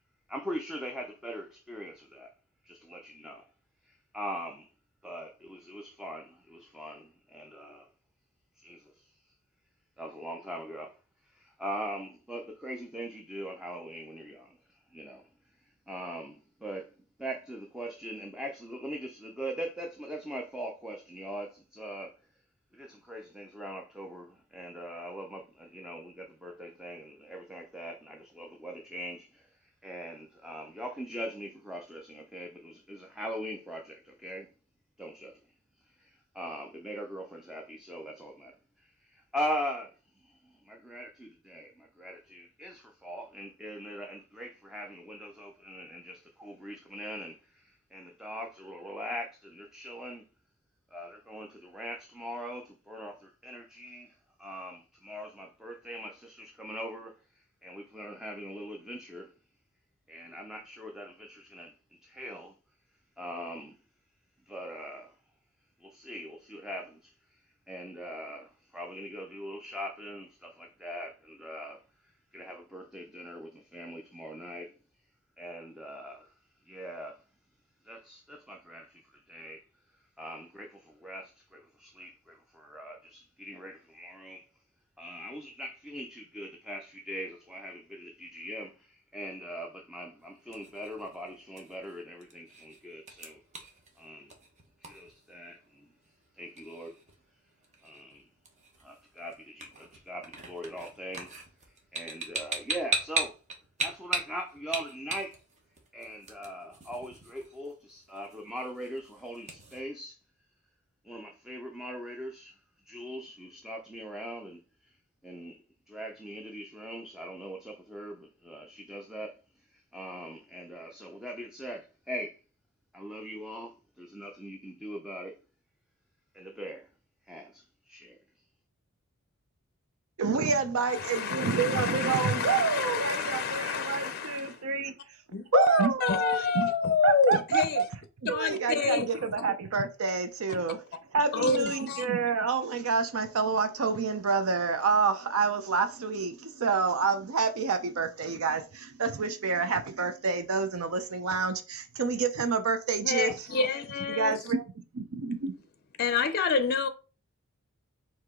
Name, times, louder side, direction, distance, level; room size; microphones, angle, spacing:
voice 1, 0.3-2.3 2.6-3.5 3.9-4.7 5.0-7.9 8.6-9.1 10.0-11.0 11.3-15.3 15.9-16.9 17.2-22.2 22.7-29.5 29.8-34.5 35.0-35.4 36.0-50.3 50.9-59.3 60.1-61.7 62.0-62.5 63.2-63.8 64.5-65.2 65.8-67.1 67.7-71.8 72.3-74.7 75.4-76.3 76.7-77.2 77.8-79.7 80.2-84.5 85.0-93.4 94.0-94.3 94.8-95.9 96.3-97.0 97.8-98.3 98.8-103.4 103.8-105.4 105.9-110.2 111.0-112.6 112.9-114.6 114.9-115.0 115.2-119.4 119.7-122.4 122.9-125.4 126.3-126.9 127.3-128.2, equal, 5° right, 0.4 m, -41 dB
sound 1, 90.2-109.8, right 3 dB, 35° right, 1.0 m, -40 dB
voice 2, 130.2-134.9 135.5-136.7 137.0-137.8 138.2-140.8 141.1-153.5 154.1-155.5, right 5 dB, 85° right, 0.6 m, -28 dB
voice 3, 130.9-134.5 135.3-137.8 138.3-139.1 141.3-142.0 153.0-154.3 156.0-156.9, left 5 dB, 45° left, 0.5 m, -28 dB
4.7 x 2.8 x 3.7 m
head